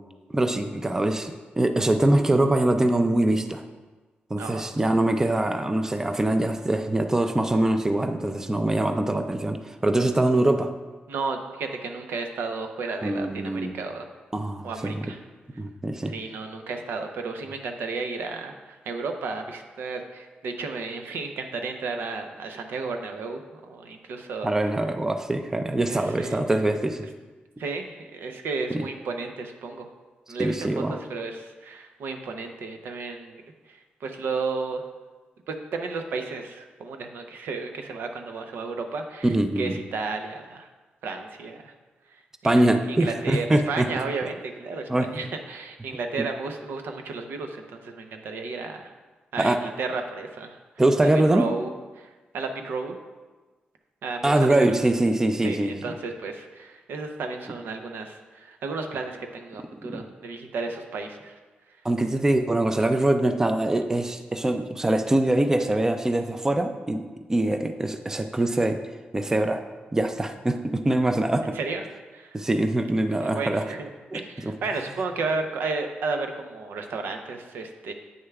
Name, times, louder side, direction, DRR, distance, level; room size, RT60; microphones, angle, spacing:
voice 1, 0.3-3.6 4.3-10.7 13.0-13.8 14.3-15.1 15.6-16.2 24.4-27.0 28.7-28.9 30.4-31.0 39.2-39.8 42.4-43.9 44.9-45.1 46.2-46.3 49.4-49.6 50.8-51.5 54.2-55.8 59.8-60.1 61.8-68.8 69.1-69.6 69.9-71.6 72.3-73.6 74.1-74.6, right 1 dB, 15° right, 7 dB, 0.4 m, -23 dB
voice 2, 11.1-14.1 14.6-15.2 16.1-24.7 25.9-26.4 27.6-29.9 30.3-33.4 33.7-34.8 35.5-39.3 39.6-40.7 41.0-41.7 42.4-48.9 49.3-50.6 51.1-51.7 52.0-53.0 54.0-54.5 55.4-61.3 71.5-71.8 72.1-72.4 73.2-73.9 74.1-77.9, right 4 dB, 85° right, 5 dB, 0.6 m, -33 dB
8.7 x 6.5 x 2.3 m, 1.3 s
cardioid pair, 95°, 3 cm